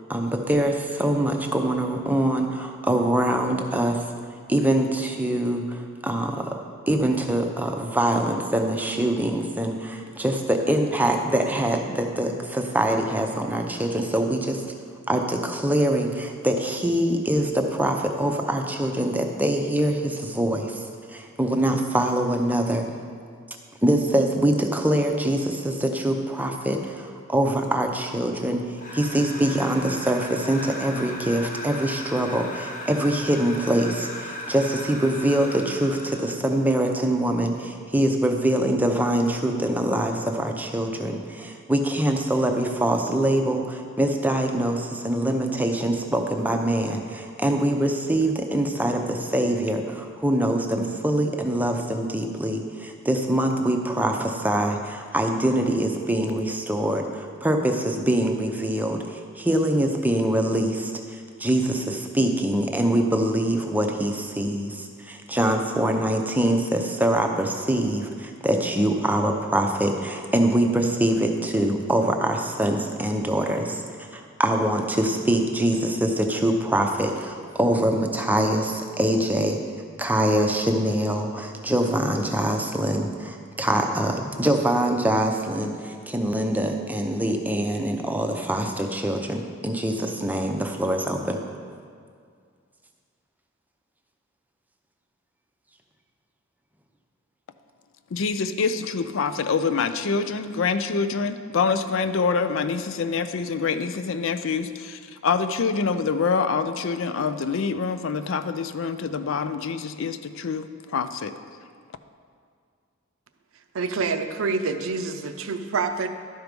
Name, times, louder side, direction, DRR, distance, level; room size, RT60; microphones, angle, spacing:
voice 1, 0.1-4.0 4.5-6.6 6.9-14.6 15.1-20.8 21.1-22.9 23.8-73.8 74.1-79.6 80.0-91.4, right 1 dB, 10° right, 3 dB, 0.6 m, -24 dB
sound 1, 28.8-36.4, left 1 dB, 40° left, 0.8 m, -37 dB
voice 2, 98.1-111.3, left 5 dB, 70° left, 11 dB, 0.5 m, -26 dB
voice 3, 113.7-116.1, right 4 dB, 75° right, 8 dB, 0.5 m, -27 dB
12.0 x 4.7 x 5.2 m, 2.1 s
head